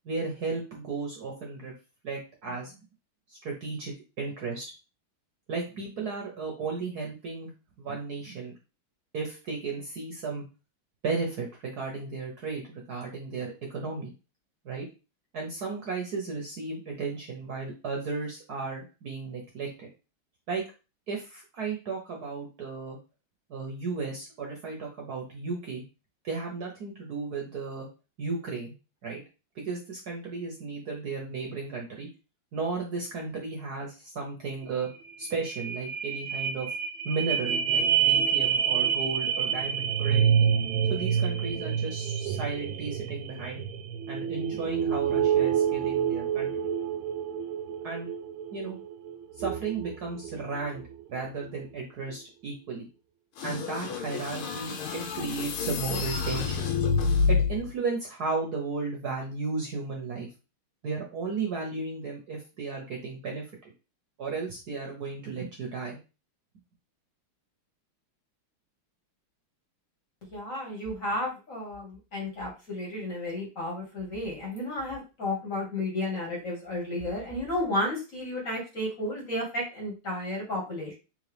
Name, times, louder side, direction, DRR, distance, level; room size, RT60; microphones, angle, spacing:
voice 1, 0.0-1.7 2.0-2.7 3.3-4.7 5.5-7.5 7.8-8.5 9.1-10.4 11.0-14.1 14.6-14.9 15.3-19.9 20.5-20.6 21.1-23.0 23.5-25.8 26.2-27.9 28.2-28.7 29.0-29.2 29.5-32.1 32.5-34.9 35.2-36.7 37.0-40.5 40.9-43.6 44.1-46.5 47.8-48.1 48.5-48.8 49.4-50.8 51.1-52.9 53.4-56.7 57.3-60.3 60.8-63.7 64.2-66.0, right 4 dB, 60° right, 0 dB, 1.2 m, -34 dB
sound 1, 34.6-34.7 35.0-50.9 51.4-51.5, right 8 dB, 85° right, 1.5 m, -28 dB
sound 2, 53.4-57.7, left 5 dB, 80° left, 1.6 m, -28 dB
voice 2, 70.3-80.9, left 1 dB, 40° left, -3 dB, 1.6 m, -32 dB
3.8 x 3.3 x 3.3 m, 0.30 s
omnidirectional pair, 2.4 m